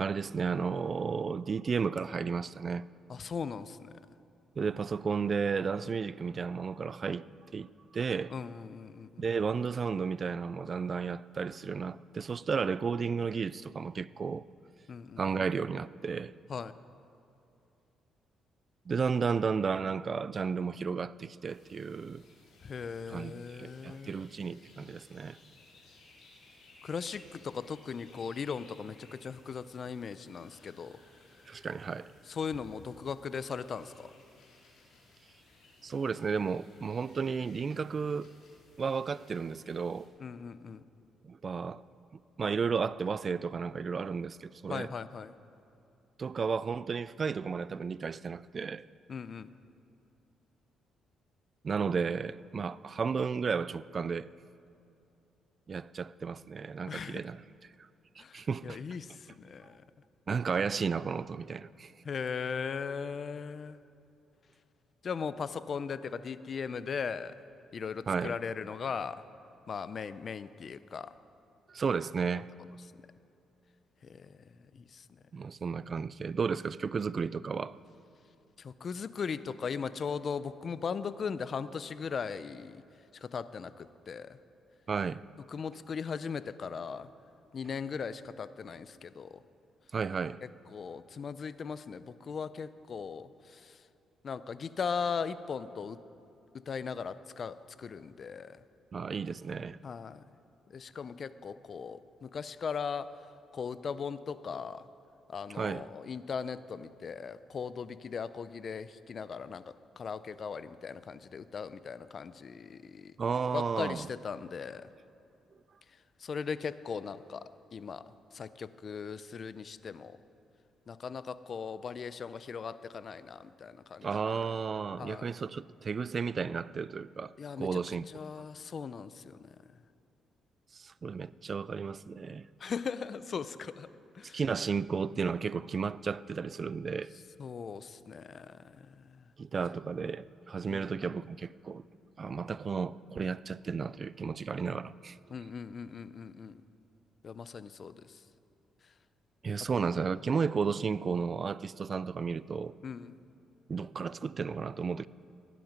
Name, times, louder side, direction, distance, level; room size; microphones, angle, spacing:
voice 1, 0.0-2.8 4.6-7.2 7.5-8.3 9.2-14.4 15.2-16.3 18.9-22.2 23.1-25.4 31.5-32.1 35.8-38.3 38.8-40.1 41.2-41.8 42.4-44.9 46.2-48.8 51.6-54.3 55.7-57.4 58.2-58.8 60.3-61.9 68.1-68.4 71.7-72.5 75.3-77.8 84.9-85.2 89.9-90.4 98.9-99.8 105.5-105.9 113.2-114.1 124.0-127.3 127.6-128.1 130.7-132.5 134.3-137.1 139.4-141.8 142.2-145.2 149.4-152.7 153.7-155.1, right 5 dB, 40° right, 0.3 m, -33 dB
voice 2, 3.1-3.9 8.3-9.3 14.9-15.2 16.5-16.7 22.6-24.1 24.8-24.9 26.8-31.0 32.3-34.1 40.2-40.8 44.7-45.3 49.1-49.5 56.9-57.2 58.2-59.8 62.0-63.8 65.0-67.3 67.7-69.2 69.7-71.1 74.0-74.3 74.7-75.0 78.6-82.8 83.2-84.4 85.5-87.1 87.5-89.4 90.4-93.8 94.2-96.0 96.7-98.6 99.8-100.2 100.7-103.1 103.5-104.8 105.3-113.1 113.5-114.9 116.2-118.0 118.3-120.2 120.9-124.1 125.0-125.3 127.4-127.8 128.1-129.5 132.6-133.9 134.1-134.4 137.4-139.2 140.7-140.9 145.3-146.6 147.2-148.2 152.8-153.2, left 6 dB, 50° left, 0.5 m, -38 dB
sound 1, 21.4-40.1, left 2 dB, 75° left, 3.6 m, -60 dB
16.0 x 11.0 x 5.1 m
cardioid pair, 90°, 0 cm